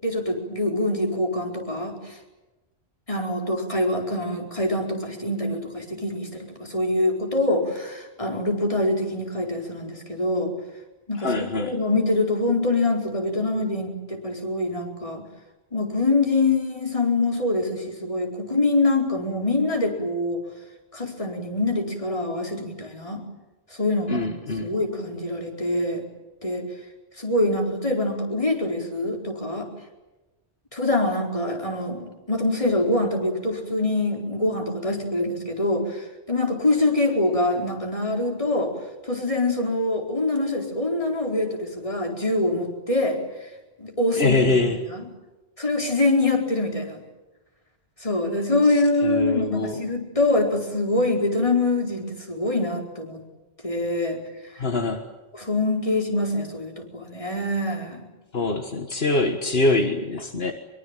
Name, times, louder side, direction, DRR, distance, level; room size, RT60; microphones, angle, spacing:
voice 1, 0.0-2.2 3.1-10.5 11.1-15.2 15.7-20.4 20.9-23.2 23.8-24.3 24.6-26.0 26.4-26.7 27.2-29.7 30.7-38.7 39.0-43.2 43.8-45.0 45.6-47.0 48.0-53.2 53.6-54.2 54.5-54.6 55.3-58.1, left 2 dB, 30° left, 1 dB, 4.8 m, -24 dB
voice 2, 11.2-11.7 24.1-24.7 44.2-44.8 49.0-49.7 54.6-55.0 58.3-60.5, left 2 dB, 65° left, 5 dB, 1.9 m, -23 dB
24.0 x 23.5 x 9.1 m, 1.1 s
omnidirectional pair, 1.1 m